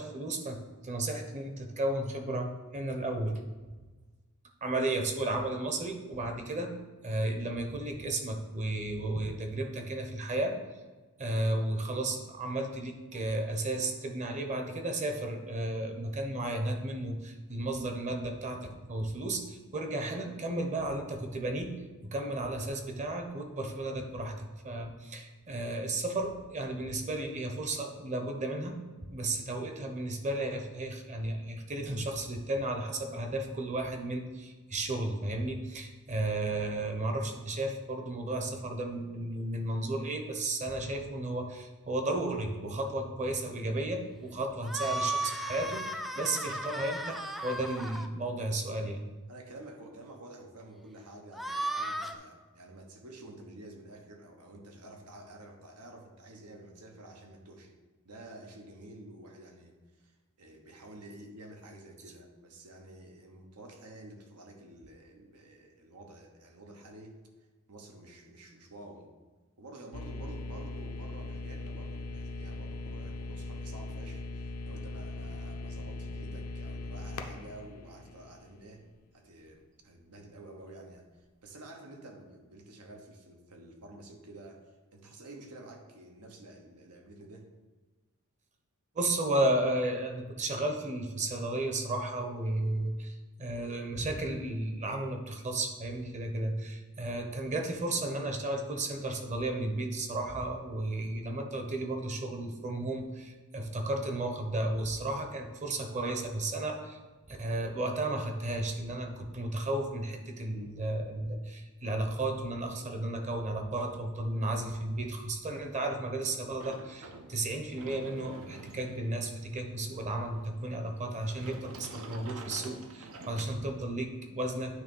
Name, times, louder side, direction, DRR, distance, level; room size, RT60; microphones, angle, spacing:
voice 1, 0.0-3.4 4.6-6.7 7.0-10.5 11.2-21.7 22.0-28.8 29.1-47.2 47.4-49.1 88.9-107.0 107.3-124.8, right 2 dB, 35° right, 4 dB, 0.8 m, -33 dB
sound 1, 44.6-48.1 51.3-52.2, right 2 dB, ahead, 0.3 m, -35 dB
voice 2, 49.3-57.7 58.0-67.2 67.7-69.1 69.6-78.9 79.1-87.5, right 1 dB, 90° right, 3 dB, 1.1 m, -50 dB
sound 2, 69.9-78.8, left 2 dB, 75° left, 0.6 m, -40 dB
Sliding door, 116.6-124.1, right 3 dB, 65° right, 0.6 m, -48 dB
9.4 x 3.2 x 5.4 m, 1.3 s
head